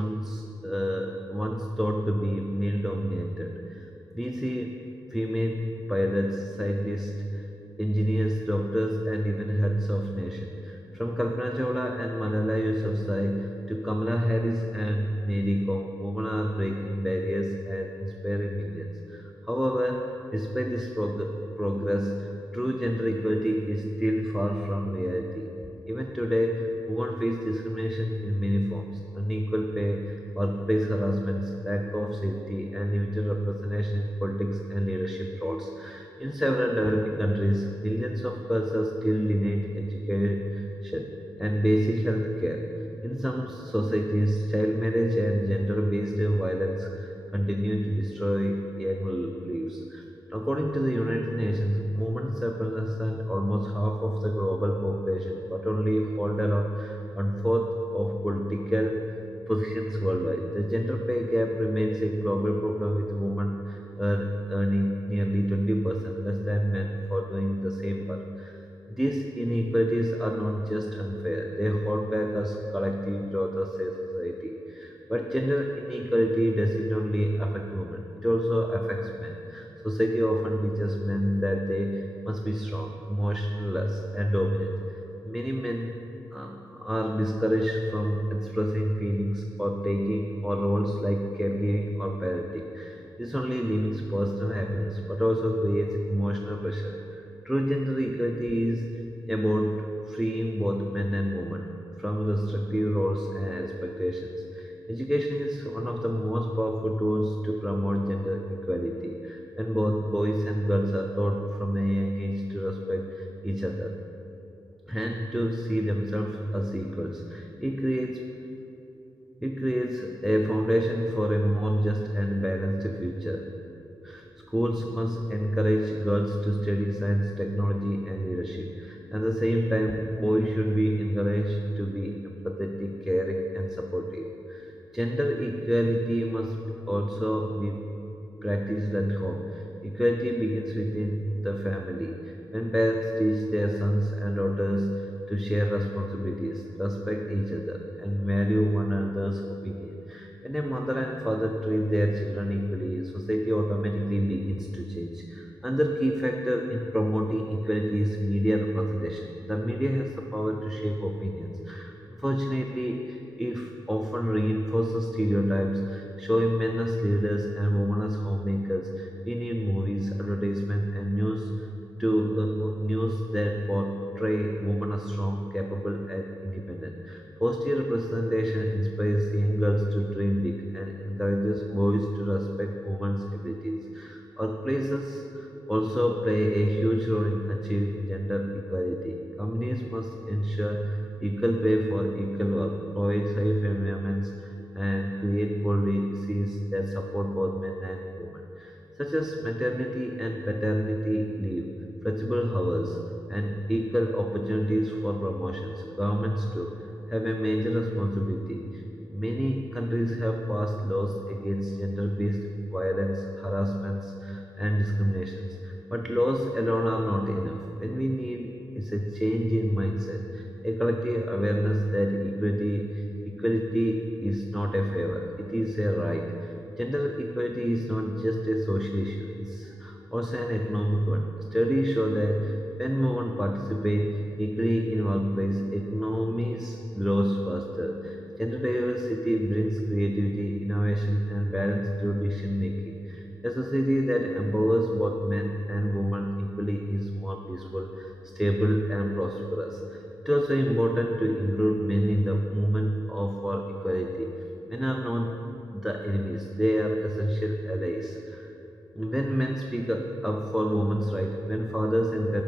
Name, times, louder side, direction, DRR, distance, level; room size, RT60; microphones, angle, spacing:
voice 1, 0.0-3.9 4.1-4.8 5.1-7.5 7.8-20.0 20.3-25.5 25.9-28.9 29.2-41.1 41.4-42.7 43.0-50.0 50.3-59.1 59.5-68.6 68.9-86.0 86.3-99.0 99.3-101.7 102.0-113.9 114.9-118.2 119.4-123.5 124.0-137.8 138.4-161.9 162.2-171.7 172.0-201.7 202.0-203.0 203.3-208.8 209.1-254.3 254.7-255.4 255.7-258.5 259.0-262.4, equal, 5° right, 2 dB, 0.3 m, -28 dB
6.3 x 3.2 x 5.7 m, 2.9 s
cardioid pair, 80°, 8 cm